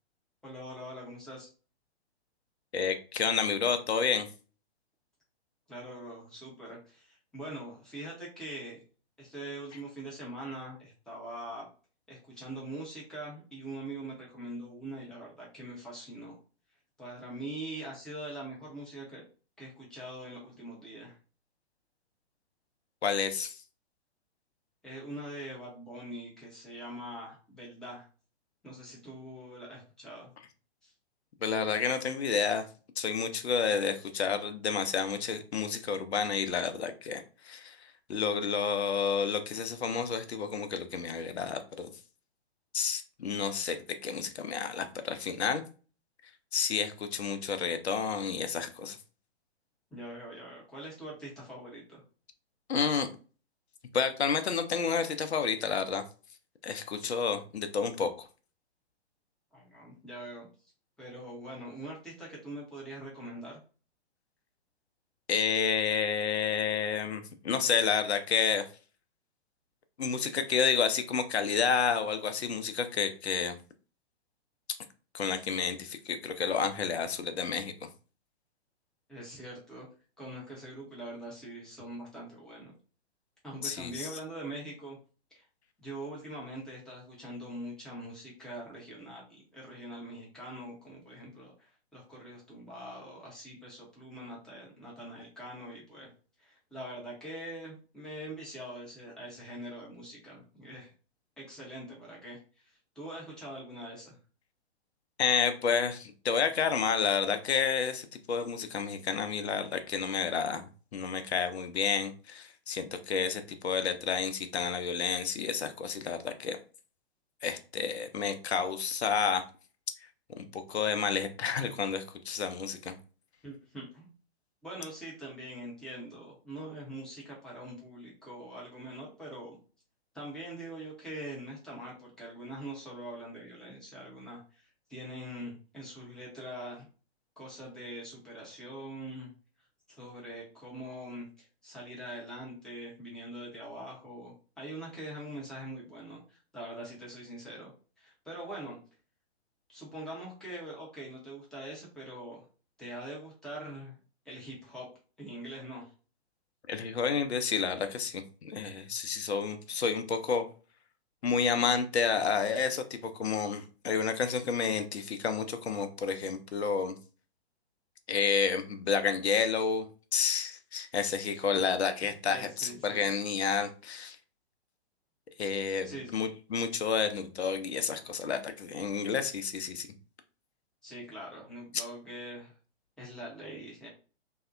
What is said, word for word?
Hola, hola, hola, ¿cómo estás? Eh, ¿qué onda, mi bro? ¿Todo bien? Claro, súper. Bueno, fíjate que este último fin de semana estaba escuchando música y un amigo me recomendó una y la verdad que me fascinó. Para mí ha sido de la mejor música que, que he escuchado en los últimos días. ¿Cuál es? Es una de Bad Bunny que se llama Verdad. No sé si tú la has escuchado. Pues la verdad que no tengo idea. Soy mucho de, de escuchar demasiada mucha música urbana y la verdad que lo, lo, lo que se hace famoso es tipo como que lo que me agrada, pero no sé de qué música me hablas, pero al final sí escucho mucho reggaetón y esas cosas. Ya veo, ya veo. ¿Cuál es tu artista favorito? Mm, pues actualmente no tengo una artista favorita, la verdad. Escucho de todo un poco. Ah, no, ya veo. Pero bueno, un artista que tú me podrías recomendar. Eh, no sé, la verdad que música que yo digo así como calidad o algo así, música que, que con la que me identifico, yo creo que Los Ángeles Azules de México. Es cierto, conozco ese grupo y la verdad sí son bastante buenos. Aunque Sí, también s- hablando de México, yo últimamente he estado escuchando mucha música regional, el regional mexicano, como por ejemplo los corridos tumbados, así Peso Pluma, Nata- Natanael Cano y pues la verdad que me he enviciado a ese, a ese género de música. Es excelente, ¿para qué? ¿Tú has escuchado alguna de esas? eh, pues te voy a quedar mal, la verdad que ese tipo de música mexicana a mí la verdad que no me agrada, no me cae muy bien. Siento que ese tipo de letras incitan a la violencia y esas cosas y la verdad que este me causa un poco de malestar cuando escucho esa música. Bueno, sí, también entiendo. No es música para un público algo menor, pero también digo yo que no está mal porque algunas no solo hablan de violencia, algunas tienen en sus letras cosas de superación, sobre cómo salir adelante viniendo desde abajo. Hay unas que dejan un mensaje muy bueno, la verdad, si te soy sincero. Pero bueno. Supongamos que, ok, no te gusta ese, pero te ha de gustar el hip hop en inglés, ¿no? El joven inglés, sí, la verdad que sí. Eh, sí, sí, soy, soy un poco muy amante a, a eso, tipo como hay una canción que me identifica mucho como por ejemplo eh, Black and Yellow, ese hijo la verdad que Eh, está sí, súper sí. genial, eh, Sí, mu- sí. mucho de Snoop Dogg y esas cosas, la verdad que en inglés sí, sí, sí, sí. Sí, claro. Snoop Dogg es, es la ley.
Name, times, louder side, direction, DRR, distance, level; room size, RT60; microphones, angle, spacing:
voice 1, 0.4-1.5 5.7-8.8 9.2-11.7 12.1-16.4 17.0-19.2 19.6-21.1 24.8-28.1 28.6-30.3 30.8-30.9 49.9-52.0 59.5-60.5 61.0-63.6 79.1-79.9 80.2-82.7 83.4-85.0 85.3-85.4 85.8-96.1 96.4-100.9 101.4-104.2 123.4-124.1 124.6-129.6 130.1-136.8 137.4-139.3 140.0-148.8 149.7-152.4 152.8-154.0 154.3-154.9 155.2-155.9 172.0-173.1 175.8-176.2 180.8-182.5 183.0-183.9, right 1 dB, ahead, -5 dB, 0.6 m, -43 dB
voice 2, 2.7-4.3 23.0-23.6 31.4-32.7 33.0-41.9 42.7-43.8 44.0-45.6 46.5-49.0 52.7-53.1 53.9-56.0 56.6-58.3 65.3-68.7 70.0-73.5 75.1-77.9 83.6-84.1 105.2-110.7 110.9-116.6 117.4-119.4 120.4-123.0 156.7-160.5 161.2-166.9 168.1-174.2 175.4-179.9, left 6 dB, 70° left, 9 dB, 0.6 m, -30 dB
2.7 x 2.1 x 2.4 m, 0.37 s
figure-of-eight pair, 120°, 33 cm